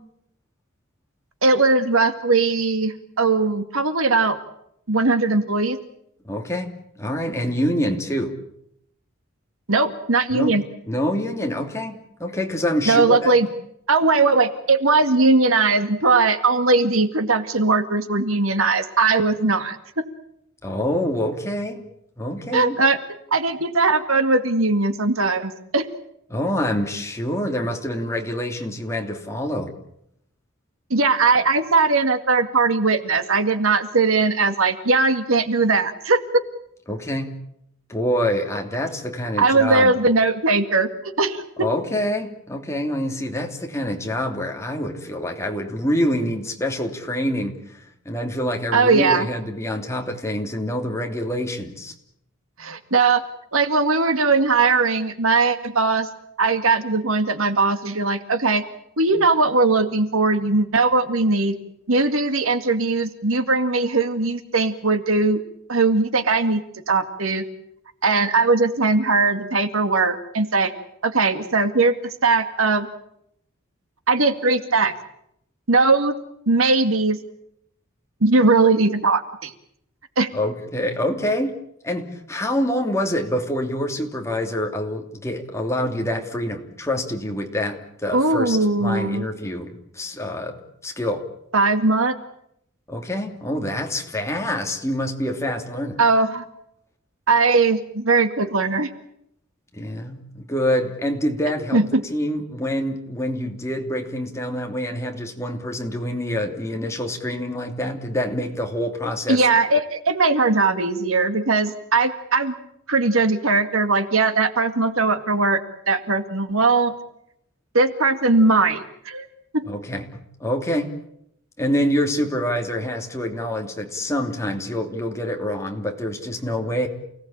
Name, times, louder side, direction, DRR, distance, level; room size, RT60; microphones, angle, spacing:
voice 1, 1.4-4.4 4.9-5.8 9.7-10.6 12.9-13.5 13.9-20.0 22.5-23.0 23.3-25.9 30.9-36.4 39.4-41.7 48.7-49.3 52.6-53.2 53.5-56.1 56.4-58.6 59.0-61.6 61.9-65.4 65.7-67.5 68.0-70.7 71.0-72.0 72.2-72.9 74.1-74.9 75.7-76.2 76.5-77.2 78.2-79.5 80.2-80.3 88.1-89.3 91.5-92.2 96.0-96.4 97.3-98.9 101.7-102.0 109.3-112.5 112.9-115.6 115.9-116.9 117.7-119.3 119.5-119.6, right 3 dB, 75° right, 9 dB, 2.1 m, -19 dB
voice 2, 6.2-6.7 7.0-8.3 10.3-10.6 10.9-13.4 20.6-21.8 22.2-22.8 26.3-29.7 36.9-37.3 37.9-39.9 41.6-51.9 80.3-81.6 81.8-91.3 92.9-96.0 99.7-101.8 102.1-109.5 119.7-120.9 121.6-126.9, left 1 dB, 15° left, 3 dB, 2.8 m, -26 dB
29.0 x 18.5 x 8.8 m, 0.75 s
head